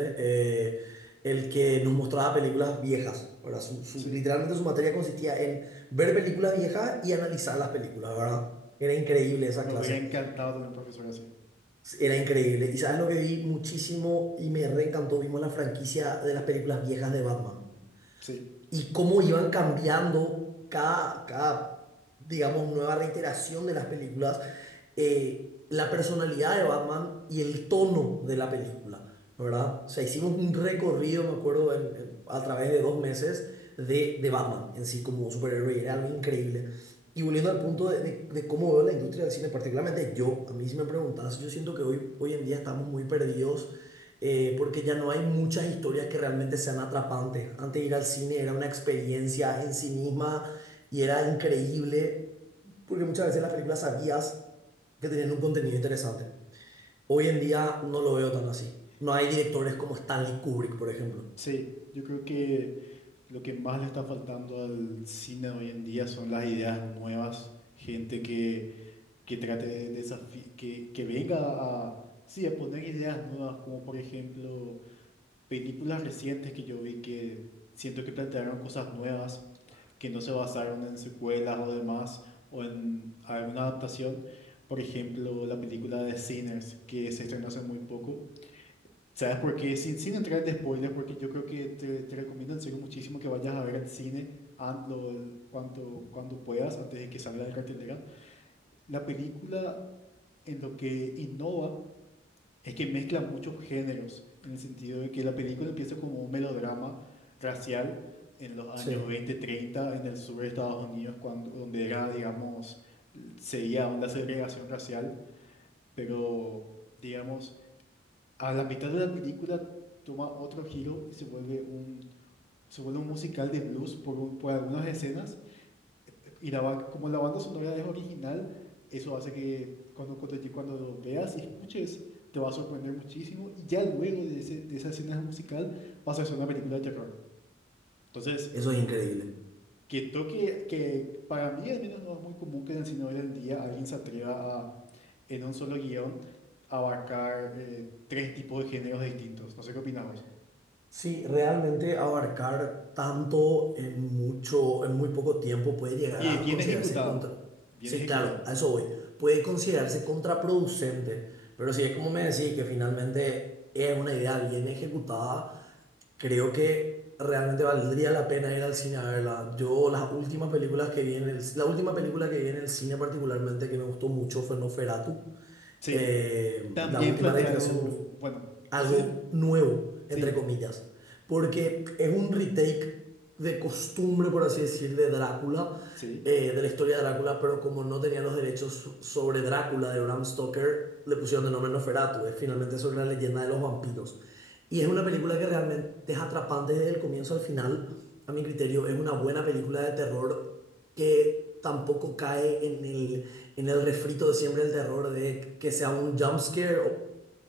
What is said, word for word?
eh, el que nos mostraba películas viejas, ¿verdad? Su, su, literalmente su materia consistía en ver películas viejas y analizar las películas, ¿verdad? Era increíble esa clase. Me hubiera encantado tener un profesor así. Era increíble. Y ¿sabes lo que vi muchísimo y me reencantó? Vimos la franquicia de las películas viejas de Batman. Sí. Y cómo iban cambiando cada, cada digamos, nueva reiteración de las películas, eh, la personalidad de Batman y el tono de la película, ¿verdad? O sea, hicimos un recorrido, me acuerdo, en, en, a través de dos meses de, de Batman en sí como superhéroe. Era algo increíble. Y volviendo al punto de, de, de cómo veo la industria del cine, particularmente yo, a mí si me preguntas, yo siento que hoy, hoy en día estamos muy perdidos eh, porque ya no hay muchas historias que realmente sean atrapantes. Antes de ir al cine era una experiencia en sí misma y era increíble porque muchas veces las películas sabías que tenían un contenido interesante. Hoy en día no lo veo tan así. No hay directores como Stanley Kubrick, por ejemplo. Sí, yo creo que lo que más le está faltando al cine hoy en día son las ideas nuevas, gente que, que trate de desafiar, que, que venga a, sí, a poner ideas nuevas, como por ejemplo películas recientes que yo vi que siento que plantearon cosas nuevas, que no se basaron en secuelas o demás, o en alguna adaptación. Por ejemplo, la película de Sinners, que se estrenó hace muy poco. ¿Sabes por qué? Sin, sin entrar en spoilers, porque yo creo que te, te recomiendo en serio muchísimo que vayas a ver el cine lo, cuando, cuando puedas, antes de que salga de cartelera. La película en lo que innova es que mezcla muchos géneros, en el sentido de que la película empieza como un melodrama racial en los años sí. veinte, treinta en el sur de Estados Unidos, cuando, donde era, digamos, seguía una segregación racial, pero, digamos, a la mitad de la película toma otro giro y se vuelve un, se vuelve un musical de blues por, por algunas escenas. Y la, como la banda sonora es original, eso hace que cuando, cuando, cuando lo veas y escuches te va a sorprender muchísimo. Y ya luego de, ese, de esa escena musical pasa a ser una película de terror. Entonces, eso es increíble. Que toque, que para mí al menos no es muy común que en el cine hoy en día alguien se atreva a, en un solo guión, abarcar eh, tres tipos de géneros distintos. No sé qué opinamos. Sí, realmente abarcar tanto en mucho, en muy poco tiempo puede llegar y a bien ejecutado. Contra... Bien sí, ejecutado. Claro, a eso voy. Puede considerarse contraproducente, pero si es como me decís que finalmente es una idea bien ejecutada, creo que realmente valdría la pena ir al cine a verla. Yo las últimas películas que vi en el, la última película que vi en el cine particularmente que me gustó mucho fue Nosferatu. Sí, eh, también la algo, bueno, algo sí. nuevo, entre sí. comillas, porque es un retake de costumbre, por así decir, de Drácula, sí. eh, de la historia de Drácula, pero como no tenía los derechos sobre Drácula de Bram Stoker, le pusieron de nombre Nosferatu, es finalmente sobre la leyenda de los vampiros. Y es una película que realmente es atrapante desde el comienzo al final, a mi criterio, es una buena película de terror que tampoco cae en el... en el refrito de siempre el terror de que sea un jumpscare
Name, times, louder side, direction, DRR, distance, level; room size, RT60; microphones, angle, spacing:
voice 1, 0.0-8.5 8.8-10.0 11.8-17.6 18.2-18.3 18.7-20.4 20.7-21.7 22.2-25.4 25.7-29.0 29.4-52.2 52.9-54.4 55.0-56.3 56.5-58.7 59.0-61.3 108.8-109.1 138.5-139.3 150.9-157.2 157.8-161.2 161.6-163.5 163.7-165.7 166.2-166.9 167.2-177.9 178.7-182.9 183.4-197.9 198.3-200.5 201.0-201.4 201.6-206.9, right 1 dB, 15° right, 5 dB, 0.6 m, -29 dB
voice 2, 9.6-11.3 18.2-18.4 61.4-61.6 61.9-63.0 63.3-67.5 67.8-68.9 69.3-71.9 72.3-74.7 75.5-77.4 77.8-79.4 79.7-88.7 89.2-94.3 94.6-98.4 98.9-99.7 100.5-101.7 102.6-106.9 107.4-107.9 108.4-112.7 113.1-115.1 116.0-116.6 117.0-117.5 118.4-119.6 120.1-122.0 122.7-125.7 126.4-128.4 128.9-129.7 130.0-132.0 132.3-137.1 138.1-138.5 139.9-141.0 141.3-144.6 144.9-146.3 146.7-147.8 148.1-150.2 156.2-157.2 157.7-158.3 175.8-176.0 176.8-178.4 178.8-179.1 180.1-180.3 186.0-186.2, left 1 dB, 35° left, 5 dB, 0.8 m, -34 dB
8.8 x 4.0 x 6.9 m, 0.97 s
head